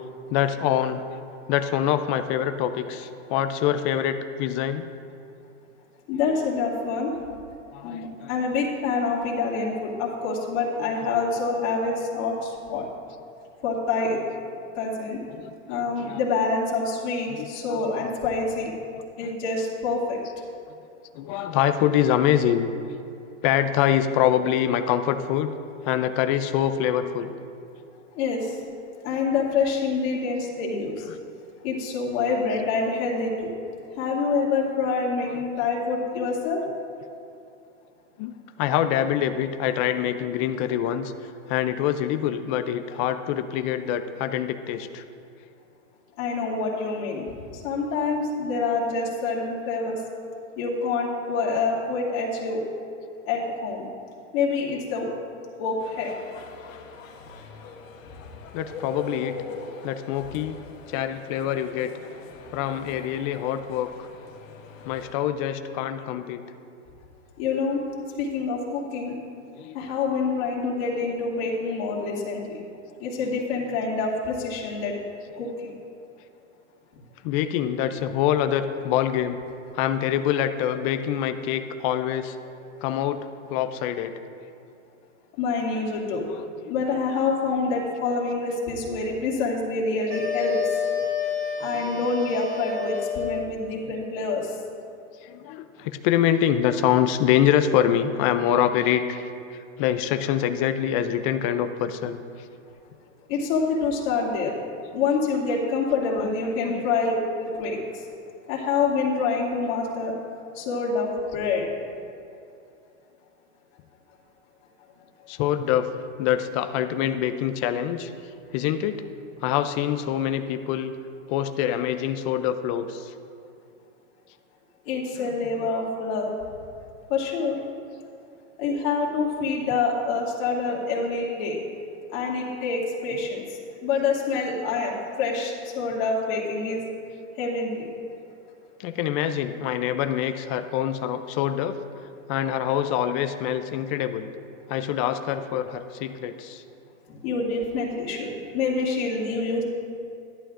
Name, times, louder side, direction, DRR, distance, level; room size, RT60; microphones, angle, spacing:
voice 1, 0.3-1.0 1.5-4.8 6.1-6.2 7.7-8.4 10.8-11.1 15.3-16.2 17.3-18.1 21.1-22.7 23.4-25.5 25.8-27.3 31.1-31.2 35.3-35.4 38.2-41.1 41.5-45.0 58.5-59.3 59.8-60.6 60.9-61.9 62.5-64.1 64.8-66.4 69.6-69.9 73.2-73.7 77.2-79.4 79.7-82.4 82.8-84.1 86.3-87.0 91.6-92.1 93.9-94.0 95.2-99.2 99.5-102.2 106.1-106.9 115.3-115.9 116.2-118.1 118.5-119.0 119.4-120.9 121.3-123.1 125.1-125.6 133.1-133.3 138.8-141.7 142.3-144.3 144.7-146.6, left 10 dB, 30° left, 9 dB, 0.4 m, -25 dB
voice 2, 6.1-7.1 7.8-12.8 13.6-14.2 14.7-15.2 15.7-18.7 19.2-20.2 28.1-28.6 29.0-31.0 31.6-33.5 34.0-36.6 46.2-47.3 47.6-50.0 50.6-52.6 53.3-53.8 54.3-55.1 55.6-56.2 67.4-67.8 68.2-69.1 69.7-72.6 73.0-74.9 75.4-75.7 85.4-86.2 86.7-90.6 91.6-94.5 103.3-104.5 104.9-107.8 108.5-110.1 110.5-111.7 124.9-126.3 127.1-127.6 128.6-131.6 132.1-133.4 133.8-134.9 135.2-136.8 137.4-137.9 147.1-149.6, left 4 dB, 50° left, -4 dB, 2.4 m, -26 dB
sound 1, 55.8-65.1, left 4 dB, 85° left, 1.3 m, -42 dB
sound 2, 90.1-93.6, left 7 dB, 40° right, 2.5 m, -29 dB
13.5 x 11.5 x 2.5 m, 2.5 s
hypercardioid pair, 135°, 39 cm